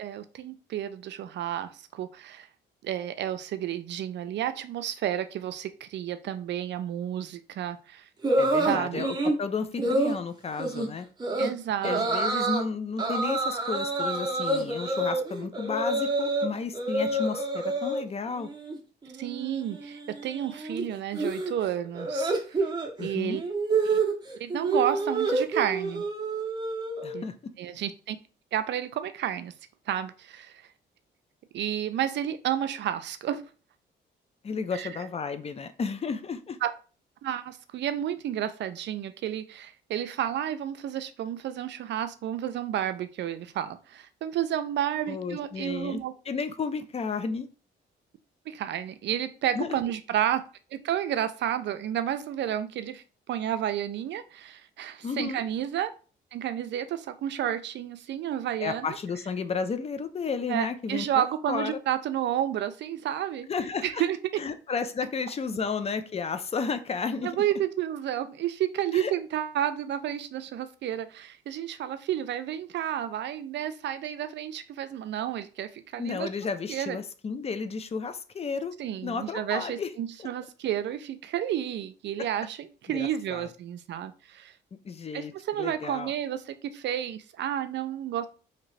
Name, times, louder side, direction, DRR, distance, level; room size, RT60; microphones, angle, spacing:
voice 1, 0.0-2.5 2.8-8.1 8.6-9.0 11.4-12.1 12.3-12.5 19.2-22.3 23.0-23.4 23.8-24.0 24.4-26.1 27.1-27.2 27.6-28.2 28.5-29.5 29.9-30.6 31.5-33.4 34.7-34.9 36.6-36.7 37.2-46.1 48.5-50.4 50.7-55.9 56.3-59.0 60.5-63.5 63.8-64.4 67.2-76.3 76.7-77.0 78.8-84.5 85.1-88.3, right 11 dB, 65° right, 10 dB, 0.4 m, -31 dB
sound 1, 8.2-9.4 9.8-10.2 10.6-10.9 11.2-11.5 11.8-12.6 13.0-16.5 16.7-18.0 18.4-18.8 19.0-27.2, right 2 dB, 20° right, 0.7 m, -28 dB
voice 2, 8.4-11.1 11.8-18.5 23.0-23.4 27.0-27.3 34.4-36.6 45.1-47.5 49.5-49.7 55.0-55.4 58.6-61.8 63.5-64.0 64.4-67.4 68.9-69.1 76.0-78.7 79.0-79.9 80.2-80.3 82.9-83.5 84.8-85.3 85.6-86.1, left 5 dB, 30° left, 10 dB, 0.4 m, -32 dB
2.8 x 2.5 x 3.2 m, 0.36 s
cardioid pair, 90°, 20 cm